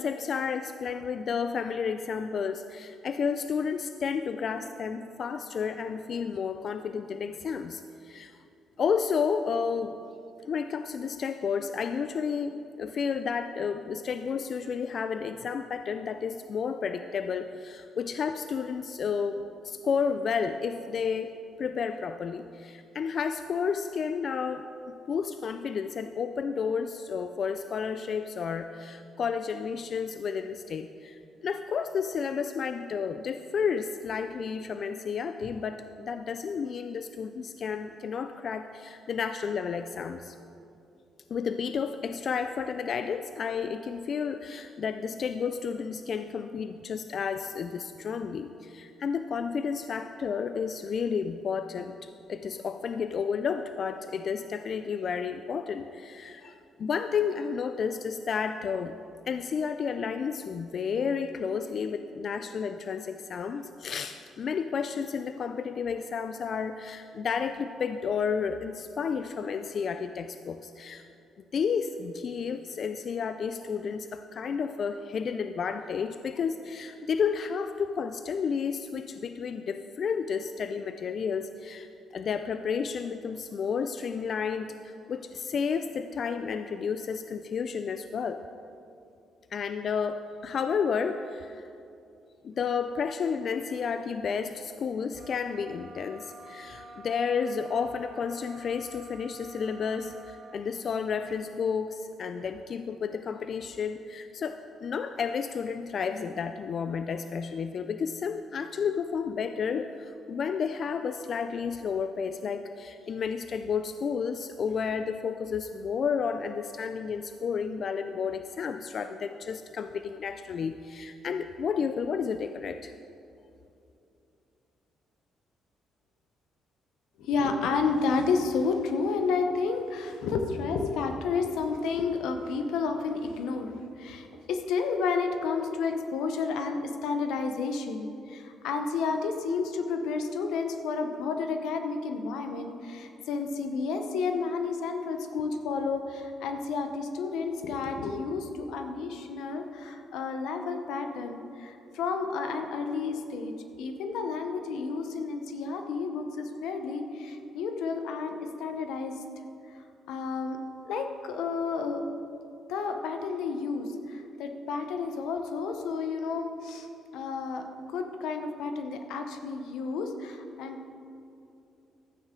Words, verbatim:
Concepts are explained with the familiar examples. I feel students tend to grasp them faster and feel more confident in exams. Also, uh, when it comes to the state boards, I usually feel that uh, state boards usually have an exam pattern that is more predictable, which helps students uh, score well if they prepare properly. And high scores can uh, boost confidence and open doors uh, for scholarships or college admissions within the state. And of course, the syllabus might uh, differ slightly from N C E R T, but that doesn't mean the students can cannot crack the national level exams. With a bit of extra effort and the guidance, I can feel that the state board students can compete just as uh, strongly. And the confidence factor is really important. It is often get overlooked, but it is definitely very important. One thing I've noticed is that uh, N C E R T aligns very closely with national entrance exams. Many questions in the competitive exams are directly picked or inspired from N C E R T textbooks. This gives N C E R T students a kind of a hidden advantage because they don't have to constantly switch between different study materials. Their preparation becomes more streamlined, which saves the time and reduces confusion as well. And uh, however, the pressure in N C E R T based schools can be intense. There is often a constant race to finish the syllabus and the solve reference books and then keep up with the competition. So not every student thrives in that environment, I especially feel, because some actually perform better when they have a slightly slower pace, like in many state board schools where the focus is more on understanding and scoring well in board exams rather than just competing nationally. And what do you feel? What is your take on it? Yeah, and that is so true. And I think the stress factor is something uh, people often ignore. Still, when it comes to exposure and standardization, N C E R T seems to prepare students for a broader academic environment. Since C B S E and many central schools follow, N C E R T students get used to a national uh, level pattern from uh, an early stage. Even the language used in N C E R T books is fairly neutral and standardized. Um, like uh, the pattern they use, that pattern is also so you know uh, good kind of pattern they actually use. And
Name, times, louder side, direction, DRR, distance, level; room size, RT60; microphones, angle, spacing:
voice 1, 0.0-8.4 8.8-10.0 10.5-21.3 21.6-40.4 41.3-58.9 59.3-71.1 71.5-88.4 89.5-91.7 92.4-122.9, left 6 dB, 55° left, 9 dB, 0.3 m, -31 dB
sound 1, 95.1-100.7, right 1 dB, 70° right, 1.2 m, -48 dB
voice 2, 127.2-159.2 160.1-160.6 160.8-162.0 162.7-166.9 167.1-170.8, left 4 dB, 85° left, 6 dB, 0.8 m, -31 dB
13.5 x 9.0 x 3.7 m, 2.7 s
cardioid pair, 90°, 0 cm